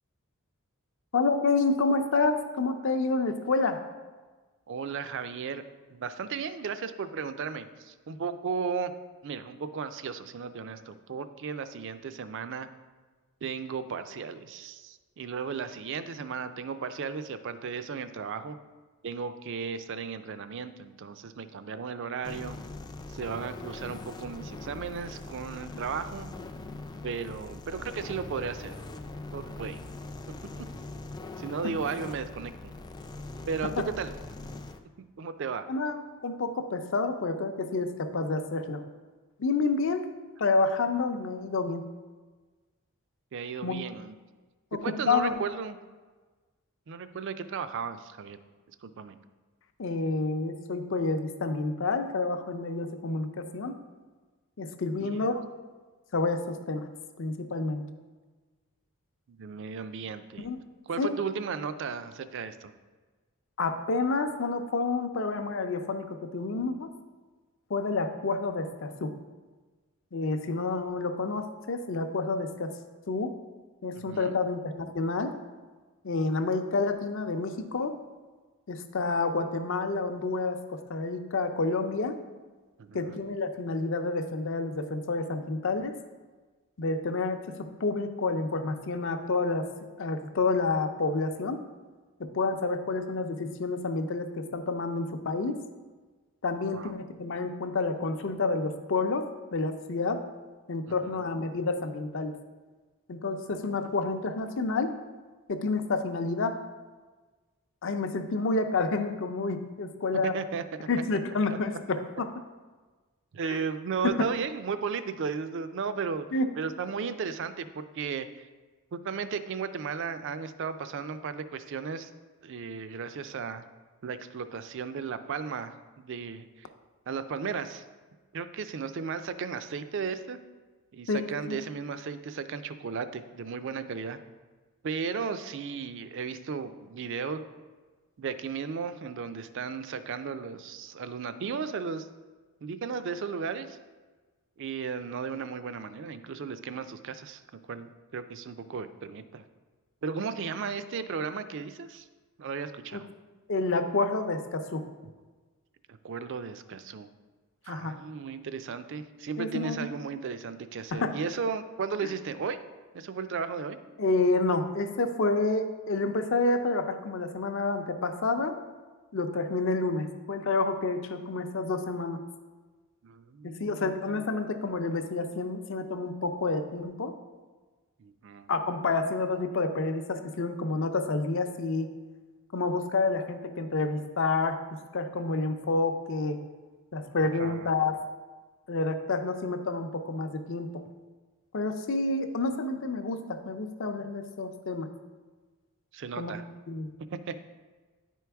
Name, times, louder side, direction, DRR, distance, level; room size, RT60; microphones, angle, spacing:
voice 1, 1.1-3.8 33.8-33.9 35.7-38.8 39.4-40.1 40.4-41.8 43.6-43.8 45.1-45.4 49.8-53.8 54.6-55.3 56.1-56.8 57.2-57.8 60.4-60.6 61.0-61.2 63.6-66.1 66.3-66.9 67.7-69.1 70.1-72.7 73.1-73.3 73.8-75.3 76.0-78.0 78.7-82.2 82.9-86.0 86.8-89.7 90.0-91.6 92.2-95.6 96.4-99.2 99.5-100.2 100.7-102.3 103.1-104.9 105.5-106.6 107.8-110.3 110.9-112.3 113.5-113.6 114.0-114.1 116.3-116.5 131.1-131.2 131.5-131.6 152.9-153.0 153.5-154.8 157.7-158.0 159.4-159.9 160.9-161.1 164.0-168.5 169.1-172.2 173.6-177.1 178.5-181.9 182.5-184.6 184.9-186.4 186.9-188.0 188.7-190.8 191.5-194.9 196.2-196.3 196.7-196.9, left 3 dB, 60° left, 8 dB, 0.6 m, -29 dB
voice 2, 4.7-5.6 5.9-8.9 9.2-12.7 13.4-18.6 19.0-22.6 23.1-26.3 27.0-28.7 29.3-29.8 30.6-30.7 31.4-32.7 33.5-34.1 35.2-35.7 43.3-44.1 44.8-45.8 46.9-48.4 48.8-49.2 55.0-55.3 59.3-60.5 60.9-62.7 73.9-74.4 82.8-83.2 96.7-96.9 100.9-101.2 110.3-110.8 111.5-111.6 113.3-116.2 116.6-118.5 118.9-122.1 122.4-123.6 124.0-126.7 127.1-127.9 128.3-130.4 130.9-134.2 134.8-137.4 138.2-142.1 142.6-143.8 144.6-147.4 147.7-149.4 150.0-152.1 152.4-153.1 155.0-155.1 155.9-157.1 157.7-162.6 162.9-163.8 173.0-173.9 178.0-178.5 187.4-187.7 195.9-196.4 197.1-197.4, right 5 dB, 55° right, 12 dB, 0.4 m, -35 dB
sound 1, 22.2-34.8, left 2 dB, 20° left, 0.3 m, -42 dB
9.9 x 4.6 x 3.4 m, 1.3 s
head